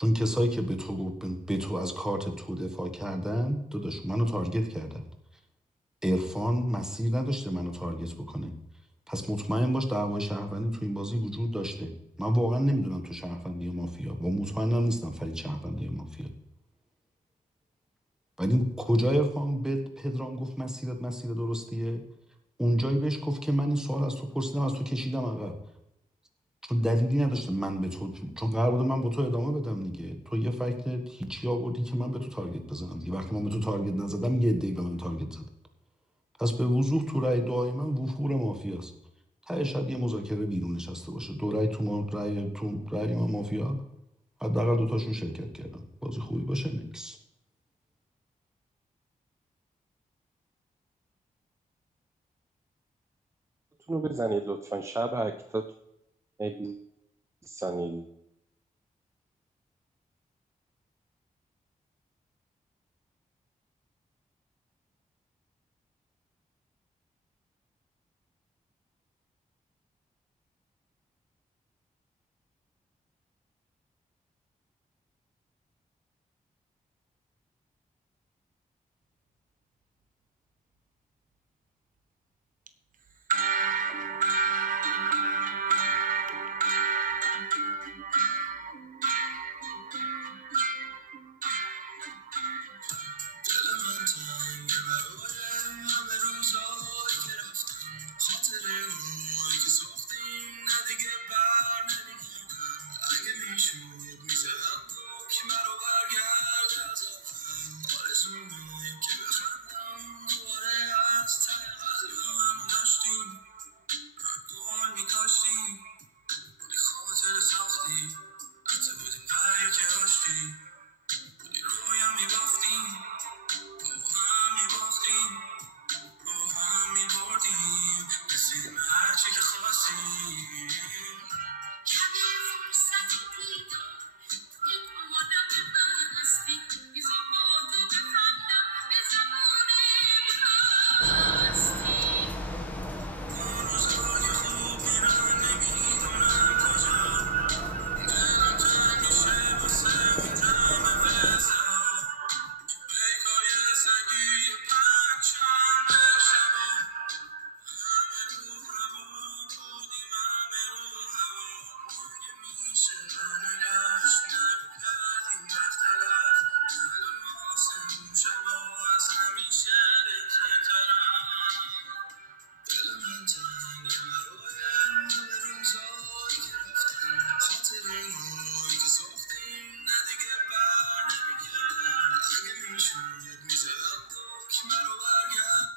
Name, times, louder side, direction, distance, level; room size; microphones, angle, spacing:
voice 1, 0.0-5.0 6.0-8.5 9.1-11.9 12.2-16.3 18.4-22.0 22.6-25.6 26.6-35.5 36.4-38.9 39.5-43.8 44.4-47.2, equal, 5° right, 1.5 m, -29 dB
voice 2, 53.9-55.6 56.4-56.8 57.4-58.1, right 2 dB, 20° right, 0.6 m, -31 dB
voice 3, 83.3-116.0 116.3-142.5 143.3-185.7, right 6 dB, 75° right, 1.1 m, -28 dB
sound 1, 141.0-151.4, left 1 dB, 10° left, 1.5 m, -36 dB
17.0 x 8.6 x 3.3 m
wide cardioid pair, 150°, 14 cm